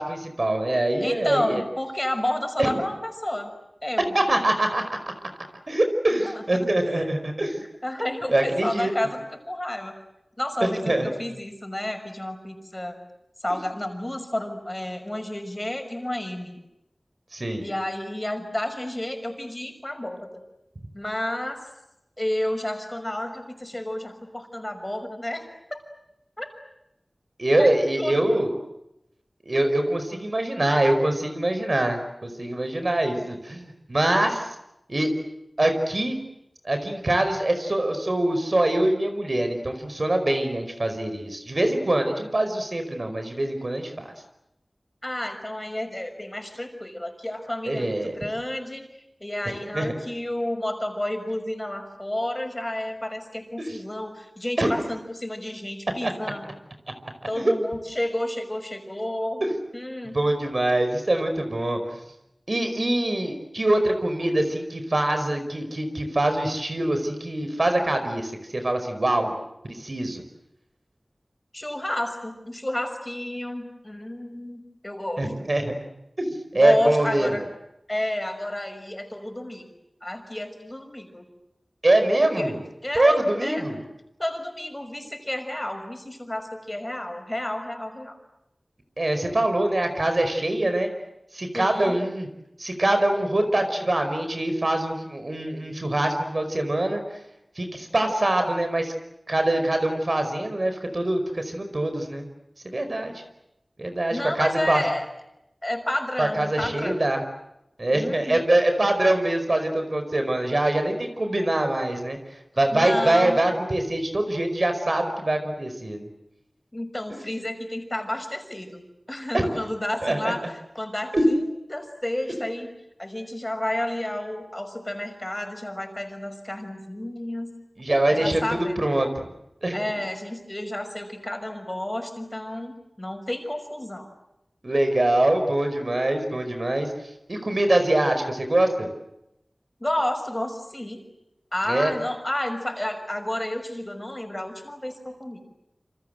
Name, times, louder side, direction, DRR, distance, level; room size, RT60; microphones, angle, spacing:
voice 1, 0.0-1.6 2.6-2.7 4.0-4.8 5.7-7.6 8.3-8.9 10.6-11.1 17.3-17.6 27.4-28.5 29.4-34.5 34.9-35.1 35.6-36.2 36.6-44.1 47.7-48.1 49.7-49.9 53.6-53.7 54.6-54.7 56.0-56.1 57.4-57.5 60.0-62.0 62.5-69.3 69.6-70.2 75.2-75.9 76.2-76.3 76.5-77.4 81.8-82.6 82.9-83.8 89.0-90.9 91.3-92.3 92.6-97.2 97.6-98.9 99.3-102.2 102.6-103.2 103.8-104.8 106.2-107.2 107.8-112.2 112.6-116.1 119.3-119.5 120.0-120.5 121.1-121.2 127.8-129.3 129.6-129.8 134.6-136.9 137.3-138.9 141.7-141.9, right 1 dB, 60° right, 6 dB, 5.0 m, -24 dB
voice 2, 1.0-3.5 3.8-4.1 6.1-6.3 7.8-9.2 9.5-9.9 10.4-13.0 13.4-16.5 17.6-20.3 20.9-21.6 22.2-25.4 26.4-26.5 27.6-27.7 28.0-28.2 45.0-56.5 57.3-59.4 59.7-60.2 71.5-75.3 76.6-77.5 77.9-79.7 80.0-81.3 82.4-82.5 82.8-83.7 84.2-88.2 91.5-92.0 104.1-105.1 105.6-107.1 107.9-108.5 112.7-113.4 116.7-120.4 120.7-121.4 121.7-122.7 123.0-127.5 128.1-128.8 129.7-134.1 139.8-141.0 141.5-145.4, left 1 dB, 25° left, 5 dB, 5.9 m, -31 dB
28.0 x 27.0 x 7.9 m, 0.85 s
wide cardioid pair, 45°, 0 cm